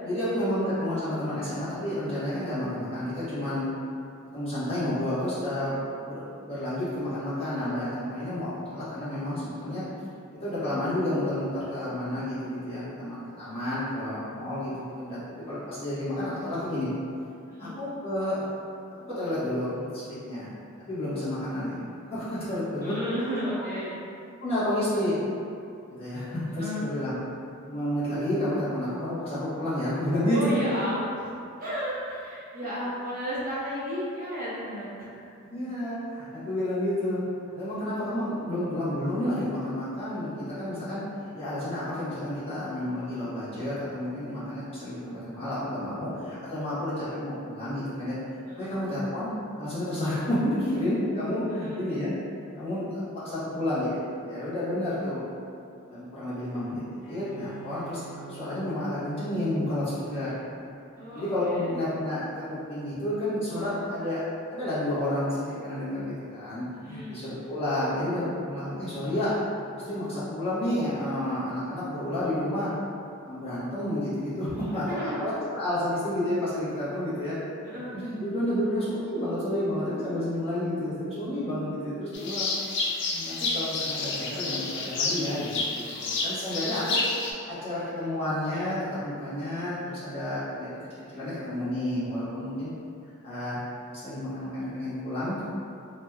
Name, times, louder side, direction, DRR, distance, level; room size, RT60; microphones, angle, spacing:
voice 1, 0.0-3.7 4.3-9.8 10.4-14.7 15.0-16.9 17.6-18.4 19.1-20.5 20.8-21.8 22.1-22.9 23.3-23.4 24.4-25.2 26.0-27.1 27.7-30.4 35.5-37.2 37.5-41.0 41.3-48.1 48.6-49.3 49.6-52.1 52.5-55.2 55.9-56.8 57.1-58.0 58.3-60.4 61.1-64.2 64.5-69.3 69.7-72.7 73.2-77.4 77.7-82.5 83.1-87.0 87.5-90.8 91.1-92.7 93.2-93.6 93.9-95.4, left 1 dB, 25° left, -12 dB, 1.0 m, -30 dB
voice 2, 22.8-24.0 26.5-26.9 30.3-35.1 48.5-48.8 51.5-51.8 61.0-61.8 66.7-67.3 74.6-75.3 77.6-77.9 87.4-88.2, equal, 40° right, -8 dB, 0.5 m, -34 dB
Bowed string instrument, 57.0-60.6, right 6 dB, 70° left, 0.9 m, -48 dB
sound 1, 82.1-87.3, left 3 dB, 50° left, 0.4 m, -30 dB
3.2 x 2.6 x 2.3 m, 2.5 s
head